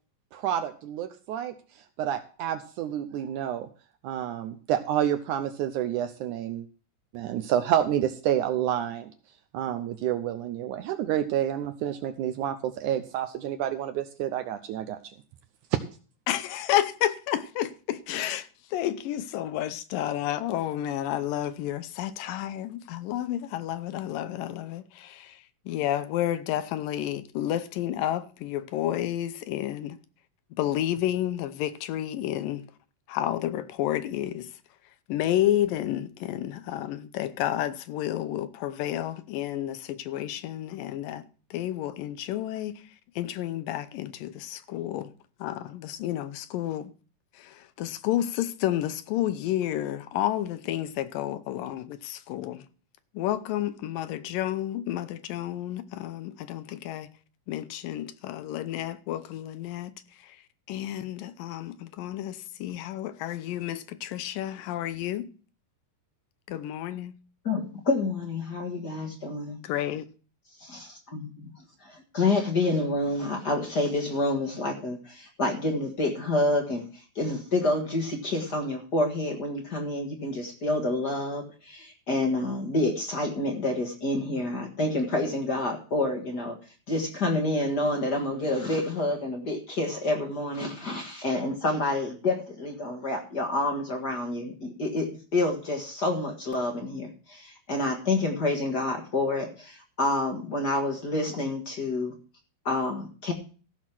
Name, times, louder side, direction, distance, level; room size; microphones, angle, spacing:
voice 1, 0.3-1.5 2.0-3.7 4.0-6.7 7.1-9.1 9.5-15.0 15.7-15.8, right 10 dB, 75° right, 1.9 m, -29 dB
voice 2, 16.3-30.0 30.6-32.6 33.1-34.5 35.1-41.2 41.5-42.8 43.2-45.1 45.4-46.9 47.4-52.6 53.1-57.1 57.5-59.9 60.2-60.4 60.7-65.3 66.5-67.1 69.6-70.1, left 12 dB, 80° left, 2.4 m, -30 dB
voice 3, 67.4-69.6 70.6-71.5 71.8-76.9 77.1-86.6 86.9-102.1 102.6-103.3, left 2 dB, 45° left, 1.4 m, -28 dB
15.0 x 6.3 x 6.0 m
omnidirectional pair, 4.1 m